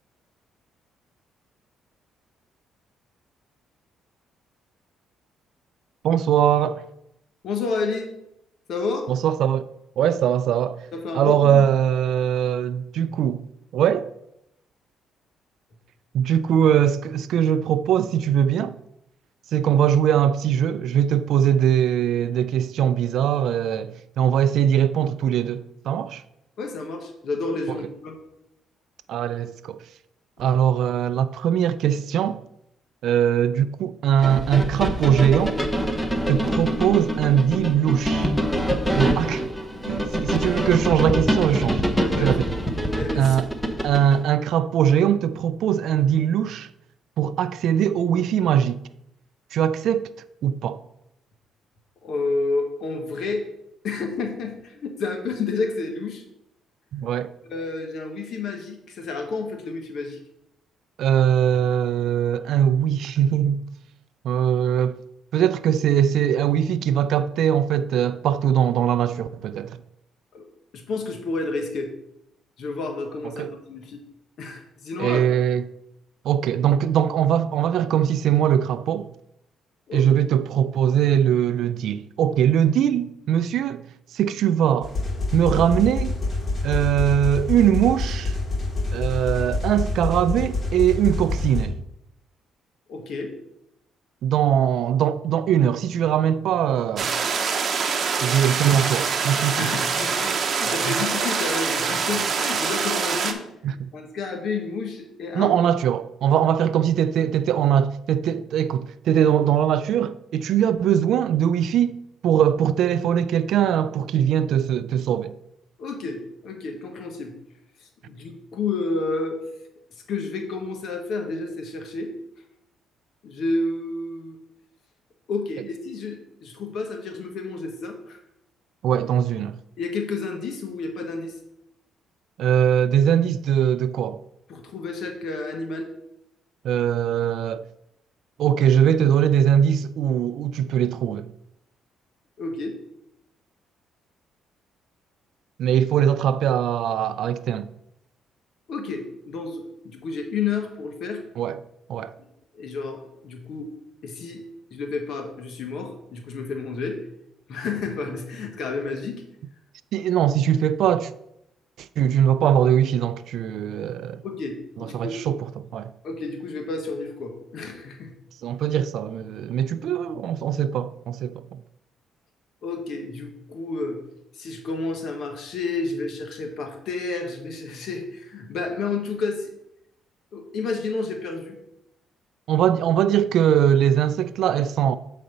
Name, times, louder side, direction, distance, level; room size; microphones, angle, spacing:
voice 1, 6.0-6.8 9.1-9.6 10.0-10.9 11.1-13.5 13.7-14.1 16.1-18.8 19.5-26.2 29.1-29.8 30.4-32.4 33.0-35.6 36.3-38.3 39.0-39.5 39.9-41.8 42.2-42.5 43.2-43.5 43.8-46.7 47.2-48.8 49.5-50.1 50.4-50.8 56.9-57.3 61.0-63.6 64.2-65.0 65.3-69.8 73.2-73.5 75.0-75.7 76.2-79.1 79.9-83.9 84.1-84.9 85.3-86.2 86.6-88.4 88.9-91.8 94.2-97.2 98.2-99.7 100.9-101.0 103.6-103.7 105.3-112.0 112.2-115.3 128.8-129.6 132.4-134.2 136.6-137.7 138.4-141.3 145.6-147.7 151.4-151.6 151.9-152.1 159.9-161.1 161.8-164.2 164.9-165.9 168.4-171.4 182.5-185.0, right 9 dB, 75° right, 0.3 m, -21 dB
voice 2, 7.4-8.1 8.7-9.1 10.9-11.7 26.6-28.2 30.4-30.5 42.0-42.3 42.7-43.4 43.7-43.8 52.0-53.4 53.8-56.2 57.4-60.2 70.3-70.4 70.7-71.9 72.6-74.0 74.4-75.3 79.9-80.1 92.9-93.3 98.1-98.5 99.6-103.4 103.9-105.5 115.8-117.3 117.8-119.4 120.1-122.1 123.2-124.4 125.3-128.2 129.8-131.3 134.5-135.9 142.4-142.8 148.7-151.2 152.2-152.3 152.5-153.7 154.0-154.4 154.7-157.0 157.5-159.2 164.2-165.2 166.0-168.1 172.6-174.0 174.3-179.5 180.3-181.6, left 3 dB, 65° left, 1.2 m, -30 dB
sound 1, 34.2-44.2, equal, 5° left, 0.9 m, -25 dB
chitty bang sound tickling loop, 84.8-91.6, left 2 dB, 35° left, 2.7 m, -26 dB
sound 2, 97.0-103.3, right 5 dB, 50° right, 0.9 m, -25 dB
7.6 x 4.0 x 5.3 m
cardioid pair, 85°, 0 cm